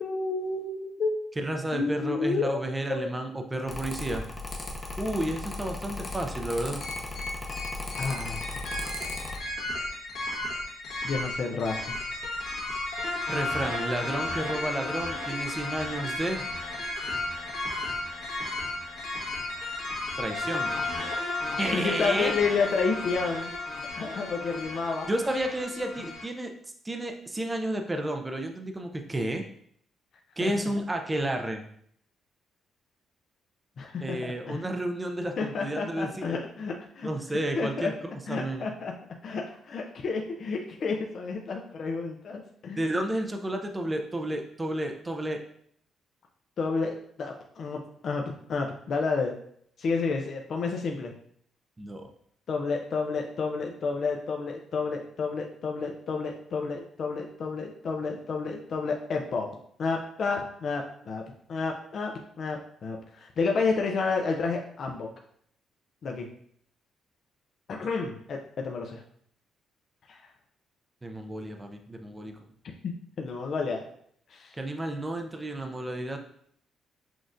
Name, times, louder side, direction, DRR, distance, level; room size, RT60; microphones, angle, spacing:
voice 1, 0.0-1.2 1.7-3.1 8.0-8.6 11.0-12.0 21.7-23.5 24.0-25.1 30.4-30.5 33.8-34.6 35.4-37.1 37.6-37.9 38.3-38.9 39.2-42.8 46.6-48.2 48.5-49.4 49.8-51.1 52.5-59.5 59.8-61.2 61.5-62.1 62.4-65.1 66.0-66.3 67.7-68.4 68.6-69.0 70.1-70.2 73.2-73.8 74.3-74.6, left 4 dB, 55° left, 2 dB, 0.5 m, -30 dB
voice 2, 1.4-4.2 5.0-6.8 13.3-16.4 20.2-20.7 21.6-22.3 25.1-26.5 26.8-29.4 30.4-31.6 34.0-36.3 37.0-38.7 42.8-45.4 51.8-52.1 71.0-72.4 74.5-76.2, right 1 dB, 20° right, 4 dB, 0.5 m, -31 dB
Mechanical fan, 3.7-9.4, left 2 dB, 25° left, 0.7 m, -37 dB
fallin-distortedstar-trimmed-normalized, 6.8-26.2, left 2 dB, 75° left, 1.4 m, -34 dB
6.0 x 2.4 x 2.6 m, 0.65 s
cardioid pair, 90°, 0 cm